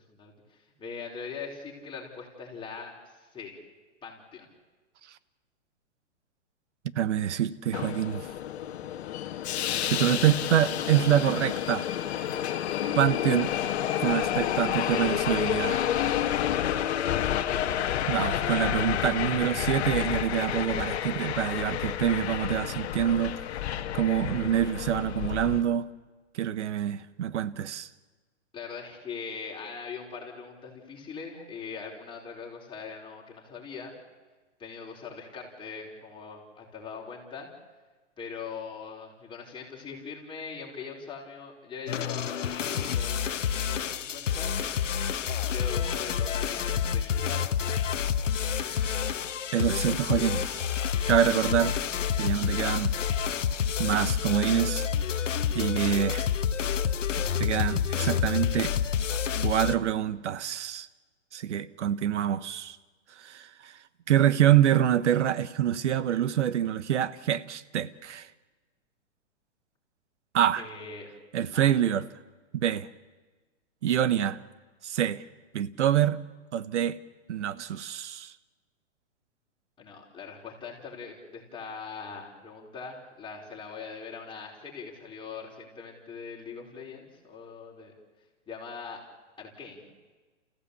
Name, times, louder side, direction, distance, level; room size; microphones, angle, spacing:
voice 1, 0.0-3.6 4.0-4.5 28.5-34.0 34.6-37.5 38.2-44.6 45.5-47.5 70.6-71.1 71.5-71.7 79.8-87.9 88.5-89.0 89.4-89.9, left 5 dB, 15° left, 4.7 m, -41 dB
voice 2, 7.0-8.3 9.9-11.9 12.1-12.3 13.0-13.5 14.0-15.9 18.1-23.3 23.9-25.9 26.3-27.9 48.6-48.9 49.5-50.7 51.1-51.8 52.2-53.0 53.8-54.9 55.5-56.3 57.4-58.7 59.4-60.9 61.3-62.8 63.2-63.7 64.1-68.3 70.3-70.6 71.3-72.0 72.5-72.9 73.8-74.4 74.8-75.2 75.5-76.2 76.5-77.0 77.3-78.3, right 10 dB, 70° right, 1.2 m, -26 dB
Subway metro underground, 7.7-25.6, left 11 dB, 60° left, 1.5 m, -30 dB
sound 1, 41.9-59.8, left 8 dB, 85° left, 1.2 m, -28 dB
30.0 x 15.5 x 8.5 m
hypercardioid pair, 130°, 36 cm